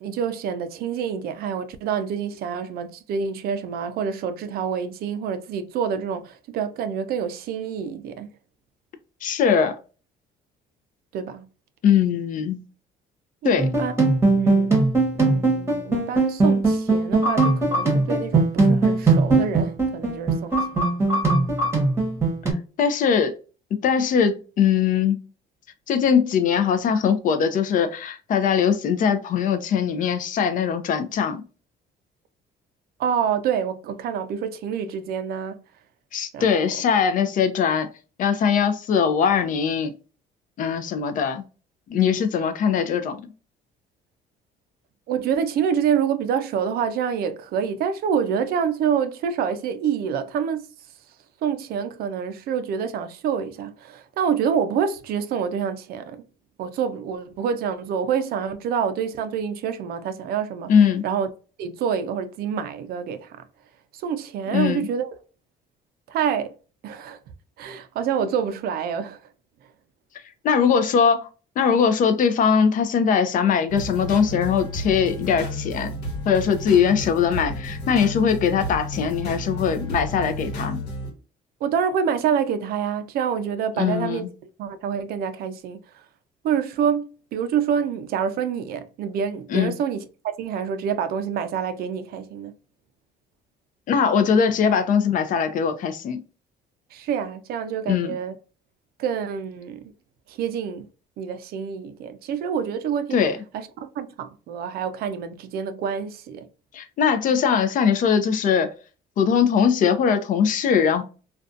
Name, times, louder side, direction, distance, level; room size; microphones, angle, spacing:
voice 1, 0.0-8.3 11.1-11.5 13.4-14.0 14.3-14.8 15.1-20.6 33.0-35.6 36.3-36.8 45.1-50.7 51.4-56.2 56.6-60.7 61.0-61.3 61.6-63.5 63.9-65.1 66.1-66.5 66.8-67.2 67.6-69.2 81.6-84.2 84.6-86.0 86.4-92.5 96.9-98.3 99.0-99.9 100.3-100.9 101.2-103.2 103.5-106.5, right 7 dB, 65° right, 0.4 m, -27 dB
voice 2, 9.2-9.8 11.8-12.6 13.4-13.7 22.8-23.3 23.7-25.2 25.9-31.4 36.1-37.9 38.2-39.9 40.6-41.4 41.9-43.2 60.7-61.1 64.5-64.8 70.4-71.3 71.6-75.9 76.3-80.8 83.8-84.3 89.5-89.7 93.9-96.2 97.9-98.1 103.1-103.4 106.7-108.7 109.2-111.0, left 7 dB, 50° left, 0.4 m, -21 dB
sound 1, 13.6-22.5, right 3 dB, 15° right, 0.9 m, -20 dB
sound 2, 73.7-81.1, equal, 75° left, 1.1 m, -32 dB
2.5 x 2.2 x 2.4 m
cardioid pair, 110°, 17 cm